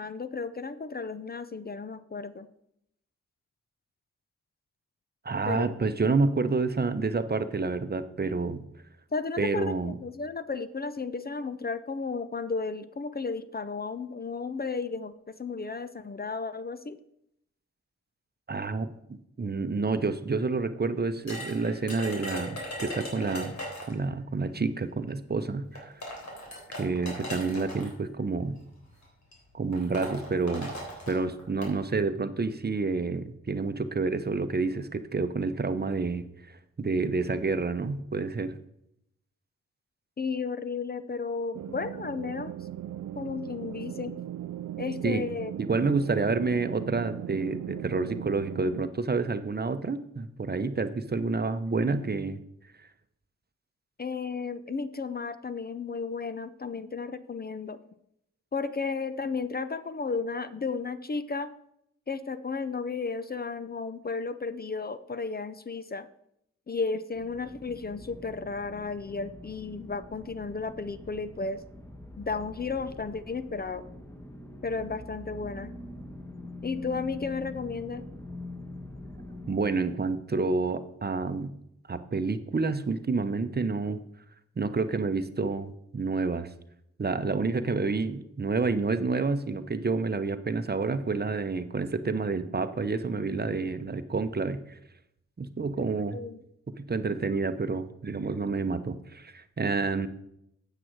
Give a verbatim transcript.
Creo que eran contra los nazis, ya no me acuerdo. Pero, Ah, pues yo no me acuerdo de esa, de esa parte, la verdad, pero, o sea, ¿tú no te acuerdas que al pero, inicio de la película sí empiezan a mostrar como cuando él como que le disparó a un, un hombre y dejó que se muriera desangrado o algo así? ah, mm, no, yo, yo solo recuerdo es, es- es la escena de la, que está con la, con la, con la chica, con la esposa, que, que también la tiene pues como, como en brazos, pero, pero no, no sé, de pronto y sí eh, tiene mucho que ver eso, lo que dices, que quedó con el trauma de, de, de esa guerra, ¿no? Puede ser. Y horrible, pero bueno, al menos como quien dice, Sí, este, igual me gustaría verme otra de, de terror psicológico. ¿De pronto sabes alguna otra? Por ahí, ¿te has visto alguna buena que... eh, Midsommar también es muy buena, también te la recomiendo, porque también trata como de una, de una chica que está con el novio y ellos se van a un pueblo perdido por allá en Suiza y ellos tienen una religión súper rara y, el- y va continuando la película y pues da un giro bastante inesperado, pero es bastante buena. ¿Y tú a mí qué me recomiendas? Bueno, en cuanto a, a películas, últimamente no, no creo que me he visto nuevas. La, la única que me vi nueva y no es nueva, sino que yo me la vi apenas ahora, fue la de, con este tema del Papa y eso, me vi la de, la de Cónclave. Estuvo como un poquito entretenida, pero digamos no me mató. Em,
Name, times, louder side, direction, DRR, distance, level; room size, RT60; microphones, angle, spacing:
voice 1, 0.0-2.5 5.4-5.7 9.1-17.0 40.2-42.5 43.2-44.1 44.8-45.5 54.0-57.8 58.5-61.5 62.1-66.1 66.7-71.6 72.2-73.8 74.6-75.7 76.6-78.0 96.1-96.4, left 4 dB, 35° left, 13 dB, 0.6 m, -33 dB
voice 2, 5.2-8.6 9.4-9.9 18.5-23.6 23.9-25.9 26.8-28.6 29.5-30.7 31.1-38.5 45.0-45.2 45.6-52.4 79.5-81.5 81.9-84.0 84.6-86.5 87.0-94.8 95.4-96.2 96.7-100.1, right 4 dB, 35° right, 10 dB, 0.8 m, -29 dB
sound 1, 21.3-24.0 25.1-25.2 25.8-27.9 28.8-29.0 29.3-29.4 29.7-31.7, left 1 dB, 70° left, 3.5 m, -38 dB
sound 2, 41.5-48.8, right 11 dB, 70° right, 0.5 m, -38 dB
sound 3, 67.1-79.6, left 1 dB, 10° left, 1.5 m, -44 dB
8.6 x 7.8 x 4.7 m, 0.76 s
cardioid pair, 55°, 29 cm